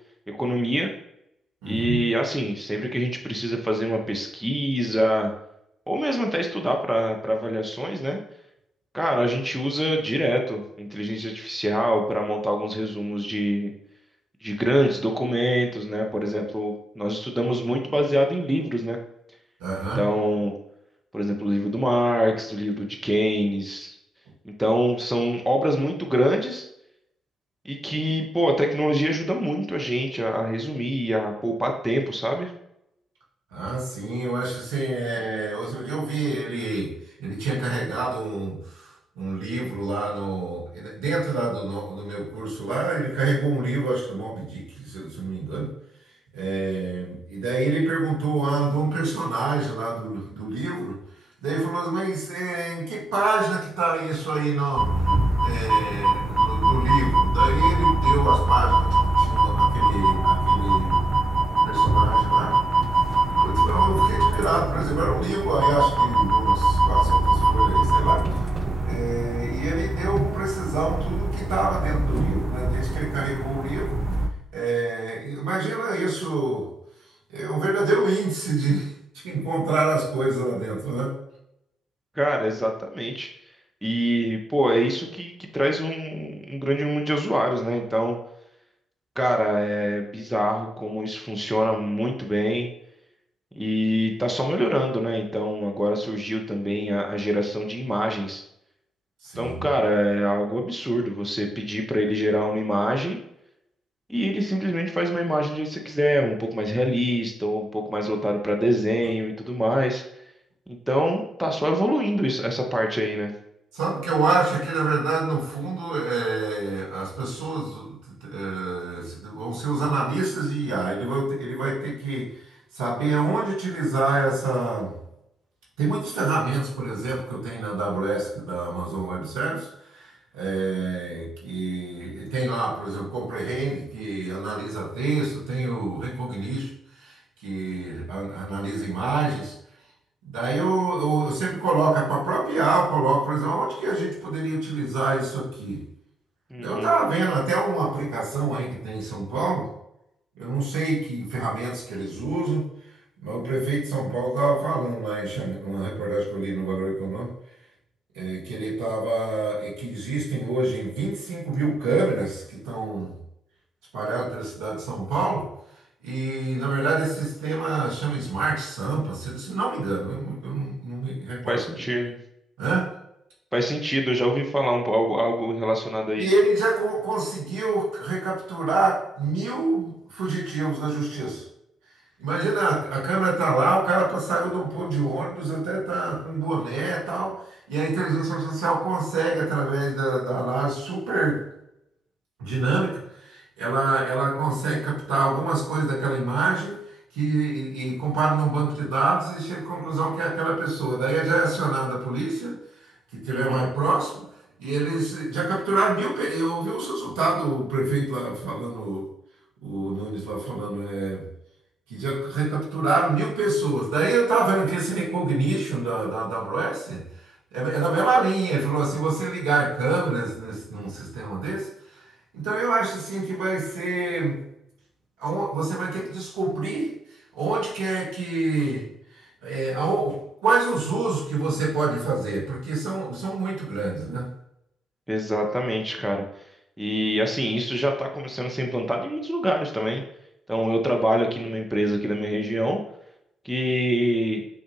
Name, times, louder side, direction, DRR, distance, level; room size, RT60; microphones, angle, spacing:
voice 1, 0.3-0.9 1.7-5.3 5.9-8.2 8.9-13.7 14.4-19.0 19.9-20.5 21.1-24.0 24.4-26.7 27.6-32.5 82.2-83.3 83.8-88.2 89.2-92.7 93.6-98.4 99.4-103.2 104.1-110.0 110.7-113.3 146.5-146.9 171.5-172.2 173.5-176.3 203.2-203.7 235.1-236.2 236.8-240.0 240.5-242.8 243.4-244.4, equal, 5° right, 1 dB, 0.9 m, -25 dB
voice 2, 1.6-2.0 19.6-20.0 33.5-36.9 37.2-45.7 46.3-51.0 51.4-61.0 61.6-62.6 63.4-68.3 68.8-73.9 74.5-76.7 77.3-78.9 79.2-81.2 99.2-99.7 113.7-122.3 122.7-124.9 125.8-129.7 129.9-136.7 137.0-137.2 137.4-139.5 140.2-145.8 146.6-149.7 150.4-152.6 153.2-157.3 158.1-163.2 163.9-165.5 166.0-171.9 172.6-172.9 176.2-181.4 182.2-191.4 192.4-196.8 197.1-202.6 203.1-204.3 204.6-209.1 209.6-211.2 211.9-217.0 217.5-222.0 222.3-224.4 225.2-226.9 227.3-228.8 229.1-234.3, right 3 dB, 80° right, -6 dB, 1.3 m, -26 dB
sound 1, 54.8-74.3, right 2 dB, 35° right, 0.6 m, -22 dB
6.3 x 2.5 x 3.1 m, 0.79 s
hypercardioid pair, 40°, 0 cm